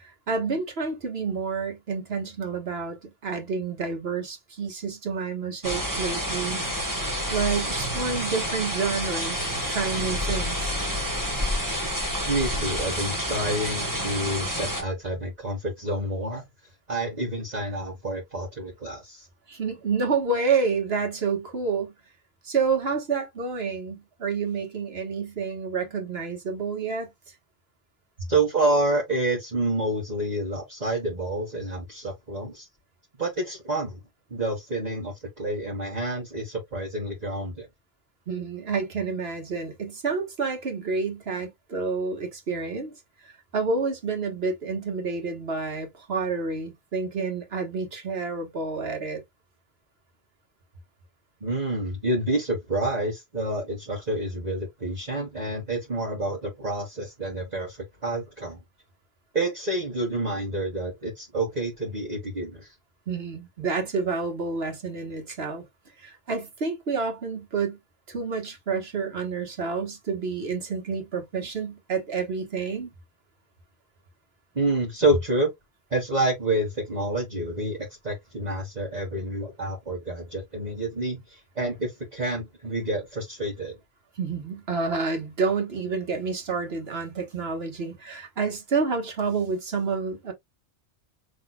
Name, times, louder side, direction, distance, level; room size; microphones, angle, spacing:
voice 1, 0.0-6.6 7.3-10.7 19.5-21.9 22.4-27.1 38.3-42.9 43.2-49.2 63.1-65.6 66.0-67.8 68.1-72.9 84.2-90.3, right 4 dB, 70° right, 1.6 m, -29 dB
sound 1, 5.6-14.8, equal, 20° right, 1.3 m, -29 dB
voice 2, 12.3-16.4 16.9-19.3 28.3-32.7 33.2-34.0 34.3-37.7 51.4-58.6 59.3-62.7 74.5-75.5 75.9-83.8, right 1 dB, 40° right, 1.6 m, -28 dB
5.9 x 3.2 x 2.2 m
omnidirectional pair, 1.1 m